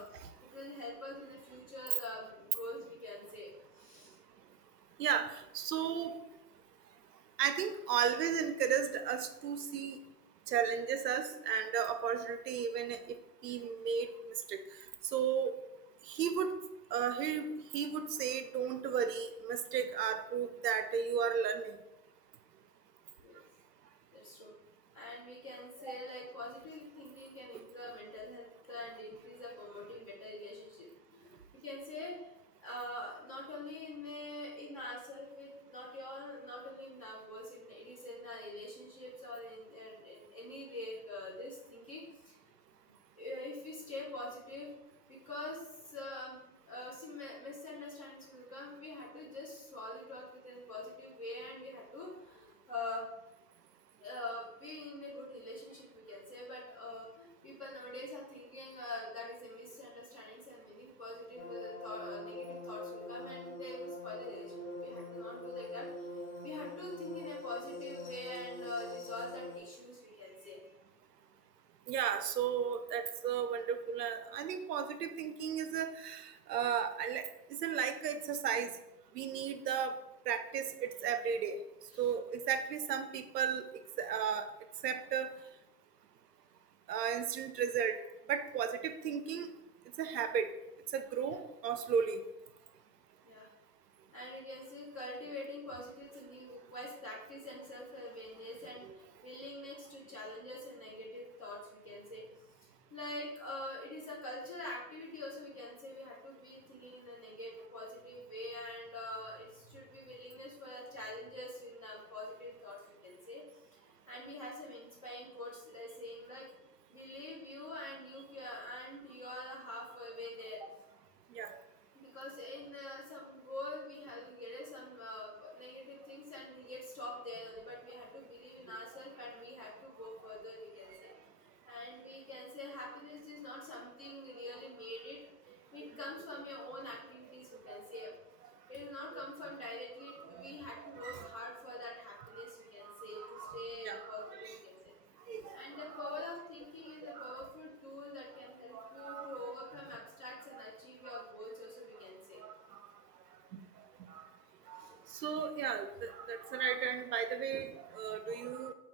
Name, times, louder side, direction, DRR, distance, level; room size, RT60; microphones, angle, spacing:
voice 1, 0.0-4.2 23.2-23.4 24.1-24.5 24.9-32.3 32.6-42.3 43.2-44.7 45.1-53.1 54.0-66.1 66.4-70.7 81.9-82.1 91.2-91.4 93.2-93.5 94.1-102.2 102.6-113.4 113.7-116.5 116.9-120.7 121.9-131.1 131.6-138.1 138.7-144.9 145.5-152.4 154.8-155.0, left 1 dB, 20° left, -5 dB, 0.5 m, -46 dB
voice 2, 5.0-6.1 7.4-10.0 10.5-13.2 13.4-14.1 14.5-14.6 15.1-15.5 16.1-16.5 16.9-21.8 71.9-77.2 77.5-78.7 79.1-79.9 80.3-81.6 82.0-83.6 84.0-84.5 84.8-85.3 86.9-88.0 88.3-89.5 90.0-90.5 90.9-92.2 98.8-98.9 121.4-121.5 137.7-137.8 140.2-140.5 141.0-141.3 142.3-142.4 142.8-144.1 145.3-146.1 147.1-147.5 148.7-149.5 151.1-151.2 152.4-152.5 153.5-153.6 154.0-154.3 154.7-154.8 155.1-158.7, right 7 dB, 70° right, 9 dB, 0.6 m, -34 dB
sound 1, 61.4-69.6, left 2 dB, 55° left, 0.9 m, -44 dB
5.3 x 2.3 x 3.0 m, 0.90 s
hypercardioid pair, 155°, 50 cm